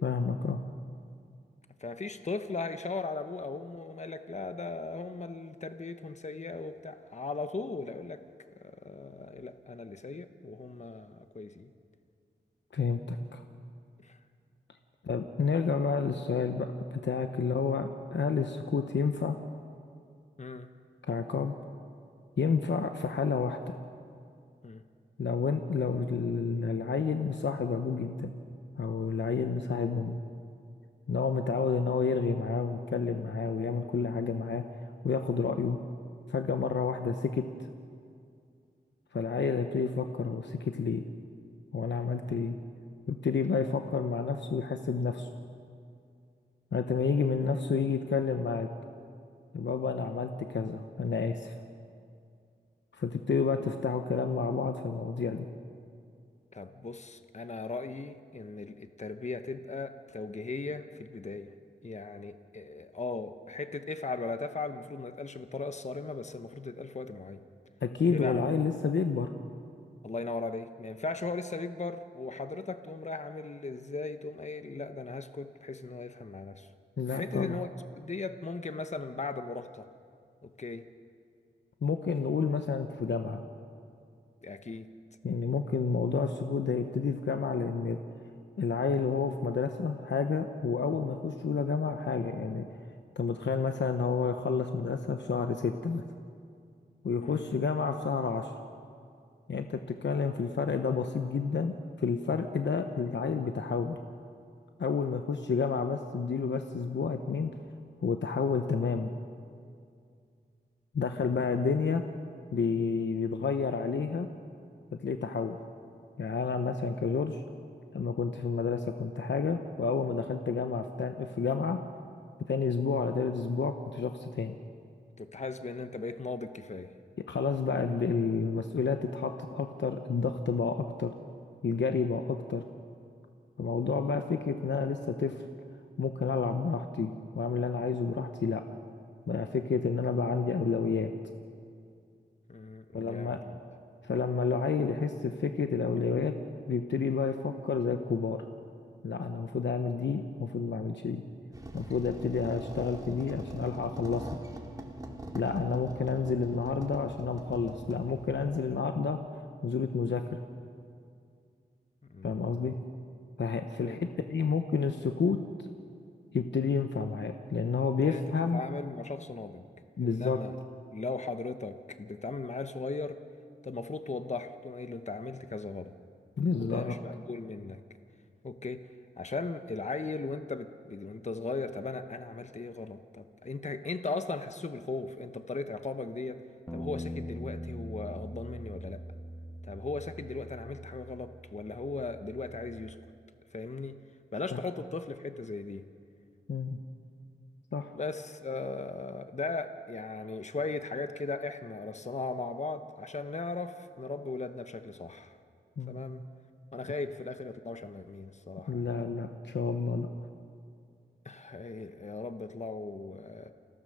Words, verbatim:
فاهمك اه. فمفيش طفل هيشاور على ابوه او امه ويقوم قال لك لا ده هم اللي تربيتهم سيئه وبتاع، على طول اقول لك آه لا انا اللي سيء وهم كويسين. فهمتك. طب نرجع بقى للسؤال بقى بتاعك اللي هو هل السكوت ينفع امم كعقاب؟ ينفع في حالة واحدة، امم لو إن- لو ال- العيل مصاحب أبوه جدا أو العيل مصاحب أمه، إن هو متعود إن هو يرغي معاه ويتكلم معاه ويعمل كل حاجة معاه وياخد رأيه، فجأة مرة واحدة سكت، فالعيل يبتدي يفكر هو سكت ليه؟ هو أنا عملت إيه؟ يبتدي بقى يفكر مع نفسه ويحاسب نفسه، لغاية ما يجي من نفسه يجي يتكلم معاك، يا بابا أنا عملت كذا أنا آسف، فتبتدوا بقى تفتحوا كلام مع بعض في المواضيع دي. طب بص، انا رايي ان التربيه تبقى توجيهيه في البدايه. يعني اه آه، حته افعل ولا تفعل المفروض ما تتقالش بالطريقه الصارمه، بس المفروض تتقال في وقت معين. أكيد بمعنى، والعيل لسه بيكبر. الله ينور عليك، ما ينفعش هو لسه بيكبر وحضرتك تقوم رايح عامل ازاي، تقوم قايل لا ده انا هسكت بحيث ان هو يفهم مع نفسه. لا فكره ان هو طبعا. يسكت ديت ممكن مثلا بعد المراهقه، اوكي. ممكن نقول مثلا في جامعة، اكيد. يعني ممكن موضوع السكوت ده يبتدي في جامعة، لأن العيل وهو في مدرسة حاجة وأول ما يخش أولى جامعة حاجة، يعني أنت متخيل مثلا إن هو يخلص مدرسة في شهر ستة مثلا مم. ويخش جامعة في شهر عشرة، يعني أنت بتتكلم في الفرق ده بسيط جدا، في الفرق ده العيل بيتحول، أول ما يخش جامعة بس اديله بس أسبوع اتنين وتحول تماما، دخل بقى الدنيا بي- بيتغير عليها، فتلاقيه تحول. يعني أنا مثلا كجورج لما كنت في المدرسة كنت حاجة، وأول ما دخلت جامعة في, تاني في جامعة في تاني أسبوع ولا تالت أسبوع كنت شخص تاني. كنت حاسس بان انت بقيت ناضج كفايه. خلاص بقى الد- المسؤوليات اتحطت أكتر، الضغط بقى أكتر، الجري بقى أكتر، الموضوع بقى فكرة إن أنا لسه طفل ممكن ألعب براحتي وأعمل اللي أنا عايزه براحتي، لأ، بقى فكرة إن أنا بقى عندي أولويات. مم. جامد فلما والله. فلما العيل يحس بفكرة الأولويات بيبتدي بقى يفكر زي الكبار، لا أنا المفروض أعمل دي، المفروض ما أعملش دي، المفروض أبتدي أشتغل في دي عشان ألحق أخلصها، لا أنا ممكن أنزل النهاردة عشان أنا مخلص، لا ممكن أنزل النهاردة نزولة مذاكرة. فاهم مم. قصدي؟ ففي فهمت. الحتة دي ممكن السكوت يبتدي ينفع معاك لأن هو لو انت بيفهم. بتتعامل مع شخص ناضج، انما بالظبط. لو حضرتك بتتعامل مع عيل صغير، انت المفروض توضح له، تقوم قايل له انت عملت كذا غلط وده مش بالظبط. مقبول منك، اوكي. عشان العيل وانت بت... بت- وانت صغير، طب انا انا عملت ايه غلط؟ طب انت انت اصلا حسسه بالخوف، انت بطريقه عقابك ديت. طب هو ساكت دلوقتي، هو غضبان مني ولا لا؟ طب هو ساكت دلوقتي انا عملت حاجه غلط، ولا هو دلوقتي عايز يسكت؟ فاهمني؟ بلاش تحط صح. الطفل في حته زي دي. مم. صح. بس آه، ده يعني شوية حاجات كده احنا رصيناها مع بعض عشان نعرف نربي ولادنا بشكل صح. مم. تمام. وانا خايف في الاخر يطلعوا شمامين الصراحة. لا لا إن شاء الله لا. يا رب يطلعوا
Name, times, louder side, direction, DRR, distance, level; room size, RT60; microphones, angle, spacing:
voice 1, 0.0-0.6 12.7-13.4 15.0-19.4 21.1-21.5 22.4-23.8 25.2-28.3 28.8-30.2 31.1-34.7 35.0-35.8 36.3-37.5 39.1-41.0 41.7-42.6 43.1-45.3 46.7-48.7 49.5-51.5 52.9-55.5 67.8-69.3 77.0-77.6 81.8-83.4 85.2-88.0 88.6-92.7 93.2-96.0 97.0-98.6 99.5-104.0 104.8-107.5 108.0-109.1 110.9-112.0 112.5-114.3 115.0-115.6 116.2-117.4 117.9-121.8 122.5-124.6 127.3-131.1 131.6-132.6 133.6-135.4 136.0-138.6 139.3-141.1 142.9-143.4 144.0-146.3 146.7-148.5 149.0-151.2 151.7-154.3 155.3-159.2 159.6-160.4 162.2-162.8 163.4-165.4 166.3-168.6 170.0-170.4 176.4-176.9 194.5-194.6 196.5-196.8 197.7-197.9 205.8-206.0 208.7-210.1, left 5 dB, 85° left, 6 dB, 0.9 m, -30 dB
voice 2, 1.8-8.2 8.6-11.7 14.0-14.2 20.4-20.7 24.6-24.8 42.3-42.4 53.6-53.7 56.5-61.5 61.8-67.4 68.1-68.4 70.0-76.7 77.1-77.7 78.0-79.9 80.4-80.9 84.4-84.9 97.2-97.4 111.1-111.5 125.2-126.9 142.5-143.6 162.1-162.7 163.8-164.0 168.0-169.7 170.0-170.5 170.9-173.2 173.6-175.9 176.5-177.8 178.4-178.8 179.2-186.4 186.7-189.0 189.6-193.0 193.5-194.0 194.3-195.9 197.9-205.4 205.9-206.2 206.7-208.9 211.2-213.5, left 3 dB, 40° left, 9 dB, 0.9 m, -38 dB
sound 1, 151.5-158.8, right 1 dB, 20° right, 2.5 m, -43 dB
Bass guitar, 186.7-192.9, equal, 10° left, 1.7 m, -42 dB
29.0 x 16.5 x 6.6 m, 2.3 s
wide cardioid pair, 75°, 18 cm